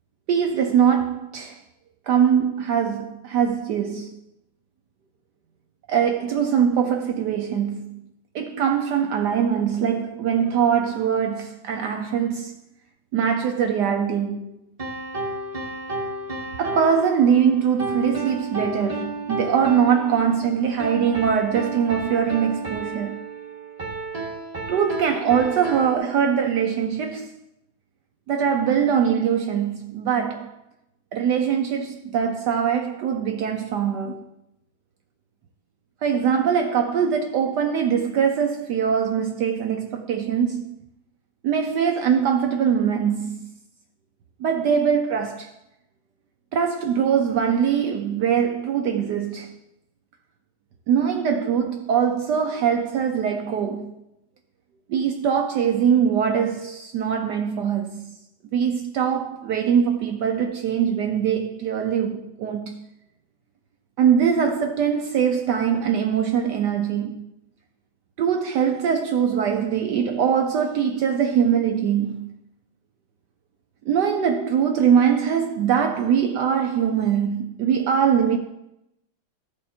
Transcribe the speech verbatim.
Peace does not come as has just uh, through some perfect situations. It comes from alignments, like when thoughts, words, and actions matches the reality. A person living truthfully sleeps better. They are not constantly hiding or adjusting or fearing exposure. Truth can also hu- hurt the relationships that are built on illusions, but relationships that survive truth become stronger. For example, a couple that openly discusses fears, mistakes, and expectations may face uncomfortable moments, but they will trust. Trust grows only where truth exists. Knowing the truth also helps us let go. We stop chasing what is not meant for us. We stop waiting for people to change when they clearly won't. And this acceptance saves time and emotional energy. Truth helps us choose wisely. It also teaches the humility. Knowing the truth reminds us that we are human. We are limited.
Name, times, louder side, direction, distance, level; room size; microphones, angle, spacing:
voice 1, 0.3-1.6 2.1-4.2 5.9-8.1 8.3-12.6 13.1-14.5 16.6-23.2 24.7-27.3 28.3-30.5 31.1-34.2 36.0-40.8 41.4-43.5 44.4-45.5 46.5-49.6 50.9-54.0 54.9-58.2 58.5-62.8 64.0-67.2 68.2-72.4 73.9-78.4, right 7 dB, 70° right, 1.0 m, -22 dB
sound 1, 14.8-26.0, right 2 dB, 30° right, 0.7 m, -32 dB
13.5 x 5.0 x 4.2 m
omnidirectional pair, 2.3 m